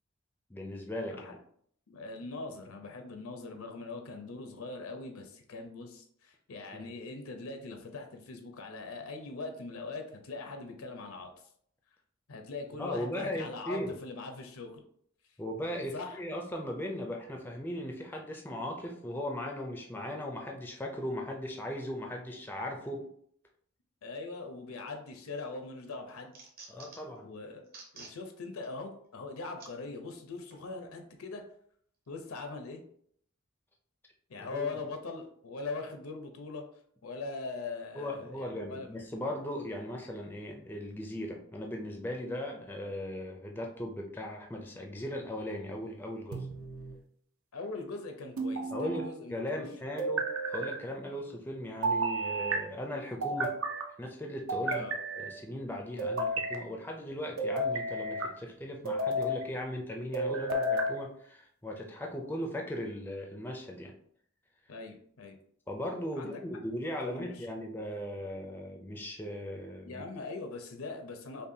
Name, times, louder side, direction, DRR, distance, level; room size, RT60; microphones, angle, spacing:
voice 1, 0.5-1.4 6.7-6.8 12.7-13.9 15.4-23.0 26.7-27.3 34.4-34.7 37.9-46.5 48.7-49.0 49.3-53.5 54.0-54.8 55.1-63.9 65.7-70.0, left 1 dB, 10° left, 1 dB, 0.4 m, -38 dB
voice 2, 1.9-11.3 12.3-14.8 15.9-16.2 24.0-26.4 27.2-27.6 27.9-31.4 32.1-32.8 34.3-36.6 37.0-39.0 47.5-49.6 54.7-55.0 64.7-65.4 66.2-66.4 67.0-67.5 69.9-71.5, left 3 dB, 80° left, 4 dB, 0.6 m, -41 dB
sound 1, 25.1-25.5 25.9-27.2 27.6-28.2 28.6-28.7 29.6-29.7 30.5-30.6, right 4 dB, 45° right, 0.9 m, -50 dB
sound 2, 46.3-47.0 48.4-49.1 50.0-50.7 51.8-52.6 53.2-53.9 54.5-55.3 56.0-56.6 57.4-58.3 58.8-59.4 60.1-60.9, right 1 dB, 70° right, 0.6 m, -32 dB
5.3 x 2.2 x 2.7 m, 0.64 s
head